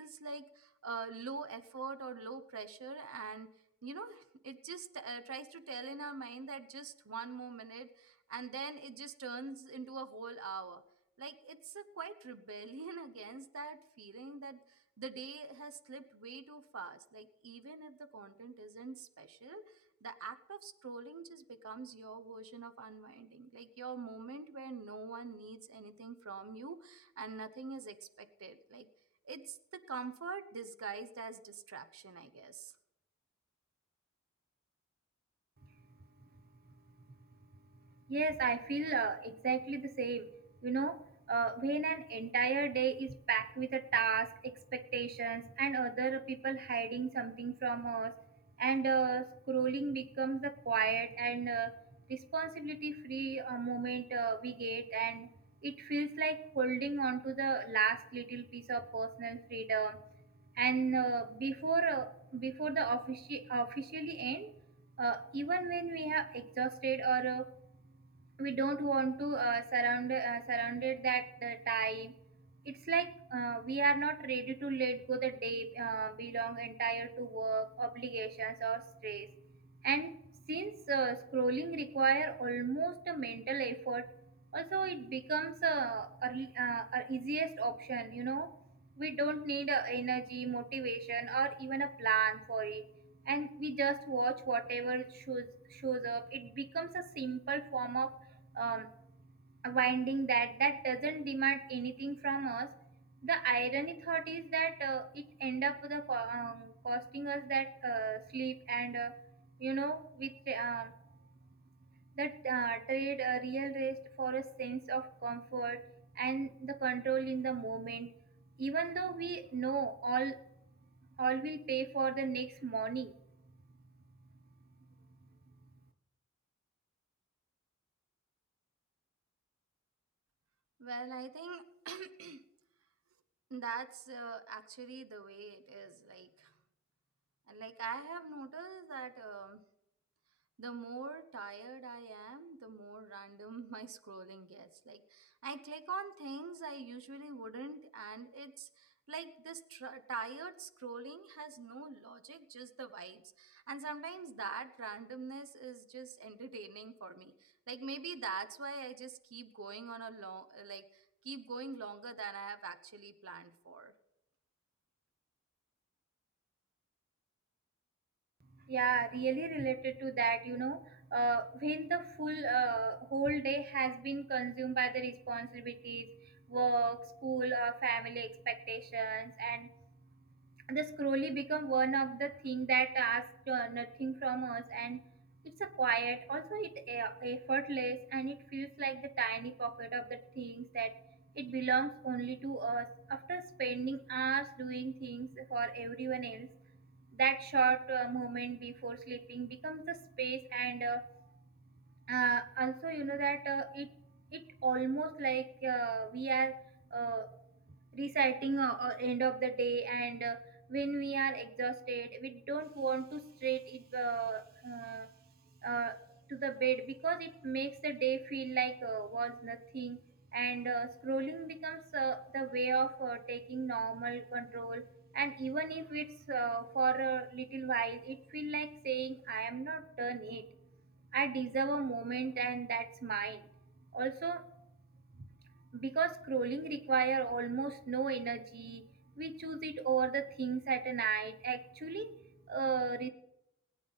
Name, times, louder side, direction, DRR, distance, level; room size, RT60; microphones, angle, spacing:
voice 1, 0.0-3.5 3.8-10.8 11.2-28.9 29.2-32.7 130.8-132.4 133.5-136.5 137.5-139.6 140.6-163.9, right 5 dB, 90° right, 13 dB, 0.8 m, -45 dB
voice 2, 38.1-40.3 40.6-41.0 41.3-48.1 48.6-51.7 52.1-55.3 55.6-60.0 60.6-64.5 65.0-67.5 68.4-72.1 72.7-79.3 79.8-80.1 80.5-84.1 84.5-88.5 89.0-92.8 93.2-98.1 98.5-98.9 99.6-102.7 103.2-109.1 109.6-110.9 112.2-115.8 116.2-118.1 118.6-120.4 121.2-123.1 168.7-170.8 171.1-176.1 176.5-179.7 180.7-185.0 185.6-190.9 191.4-196.5 197.1-201.0 202.1-203.9 204.3-206.6 206.9-207.3 207.9-210.4 210.7-215.1 215.6-216.0 216.3-220.0 220.3-224.8 225.1-230.4 231.1-233.4 233.9-234.4 235.7-238.8 239.2-242.1 242.5-243.1, right 5 dB, 50° right, 11 dB, 0.8 m, -34 dB
20.5 x 9.3 x 4.0 m, 0.82 s
head